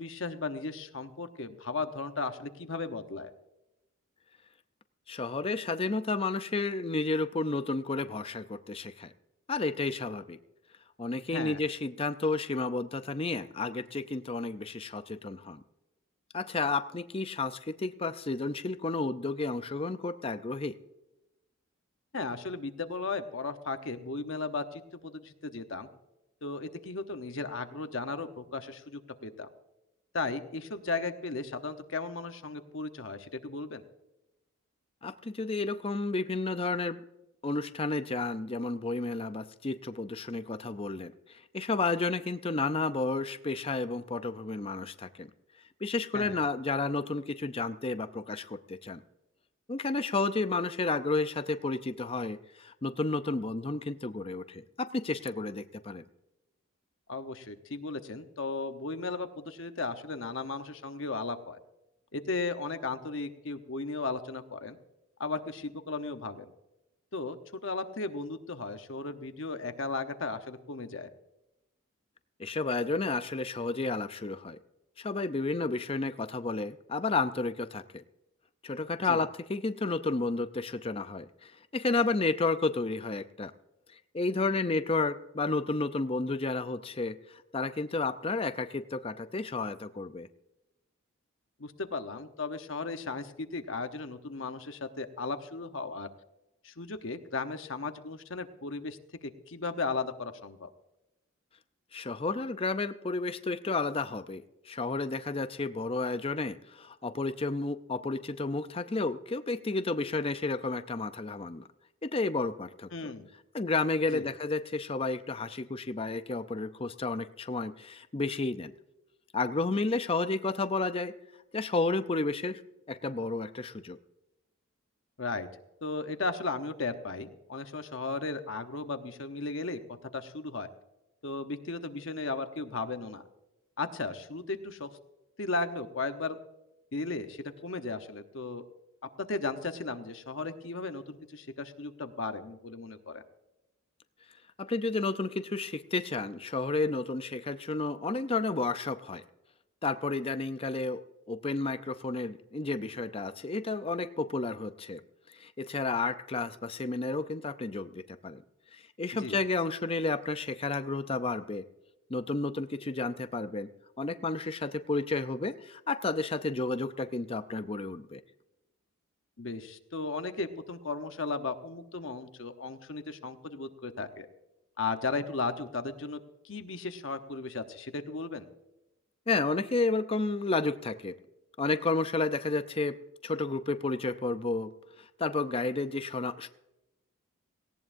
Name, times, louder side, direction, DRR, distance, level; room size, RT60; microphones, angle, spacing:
voice 1, 0.0-3.3 11.3-11.6 22.1-25.9 26.4-29.5 30.1-33.8 46.1-46.4 57.1-61.6 62.1-64.8 65.2-66.4 67.1-67.4 67.6-71.1 79.0-79.2 91.6-96.1 96.6-100.7 112.9-113.3 114.1-114.3 125.2-125.5 125.8-129.8 130.1-130.7 131.2-133.2 133.8-134.9 135.4-136.4 136.9-138.6 139.2-143.2 159.2-159.4 169.4-174.3 174.8-176.2 176.4-178.5, left 3 dB, 65° left, 8 dB, 0.9 m, -35 dB
voice 2, 5.1-9.1 9.5-10.4 11.0-15.6 16.3-20.8 35.0-37.0 37.4-45.3 45.8-49.0 49.7-56.0 72.4-74.6 75.0-78.0 78.6-83.5 84.1-90.3 101.9-111.7 112.0-112.9 113.5-118.7 119.3-121.1 121.5-122.6 122.9-124.0 144.6-149.2 149.8-151.0 151.3-155.0 155.3-158.4 158.7-161.6 162.1-163.7 164.0-168.2 179.3-181.1 181.6-183.0 183.2-184.7 185.0-186.5, left 3 dB, 25° left, 11 dB, 0.5 m, -31 dB
18.5 x 17.0 x 2.6 m, 0.92 s
head